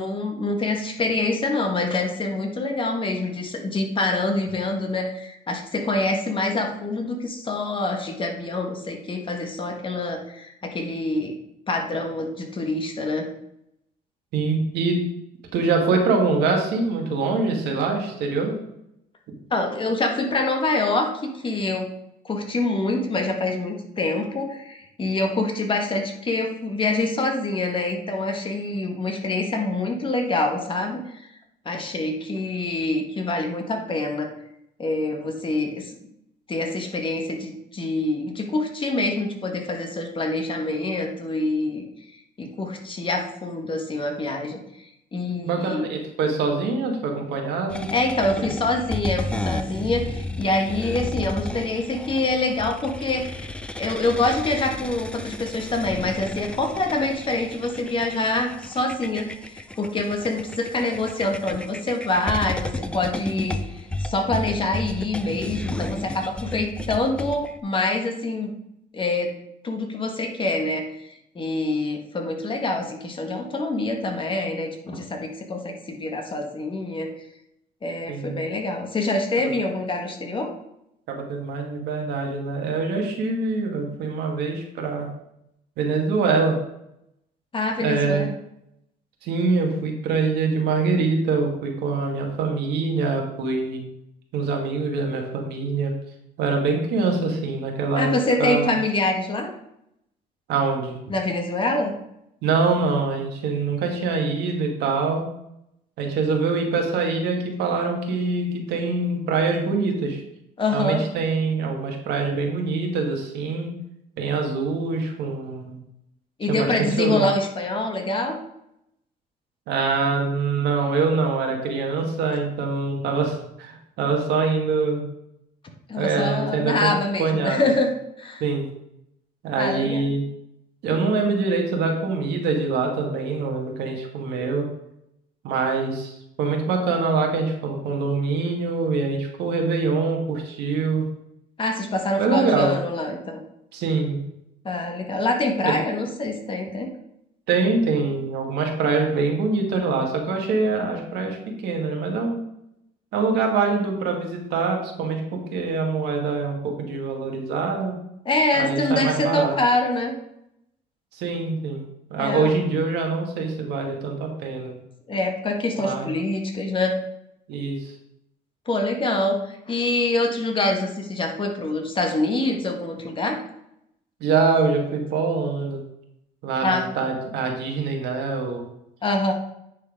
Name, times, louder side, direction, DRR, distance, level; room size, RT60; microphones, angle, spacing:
voice 1, 0.0-11.3 11.7-13.3 19.5-21.9 22.2-31.3 31.6-34.3 34.8-36.0 36.5-41.8 42.4-45.9 47.9-53.5 53.8-68.5 68.9-69.3 69.6-77.1 77.8-80.5 87.5-88.3 97.9-99.5 101.1-101.9 110.6-111.0 116.4-118.4 125.9-127.9 128.2-128.4 129.6-130.1 141.6-143.4 144.6-146.9 158.2-160.2 162.2-162.6 165.1-167.0 168.6-173.4 176.6-176.9 179.0-179.3, left 2 dB, 30° left, 3 dB, 1.5 m, -25 dB
voice 2, 14.3-15.0 15.5-18.6 45.4-47.9 78.1-78.4 79.4-79.5 81.1-85.1 85.8-86.6 87.7-88.3 89.2-93.9 94.3-95.9 96.4-98.1 98.4-98.7 100.5-101.0 102.4-105.2 106.0-110.2 110.7-113.7 114.2-115.8 116.5-117.3 119.7-125.0 126.0-126.9 127.2-127.6 128.4-128.7 129.4-130.2 130.8-134.7 135.4-141.0 142.2-142.7 143.7-144.2 145.6-145.7 147.5-151.4 151.6-152.4 153.1-155.2 155.5-157.9 158.5-159.5 161.1-164.8 165.8-166.1 167.5-167.9 174.2-175.8 176.4-178.7, right 4 dB, 80° right, 1 dB, 2.0 m, -24 dB
sound 1, 47.7-67.6, left 2 dB, 5° left, 0.5 m, -33 dB
9.5 x 4.4 x 5.1 m, 0.78 s
cardioid pair, 110°, 17 cm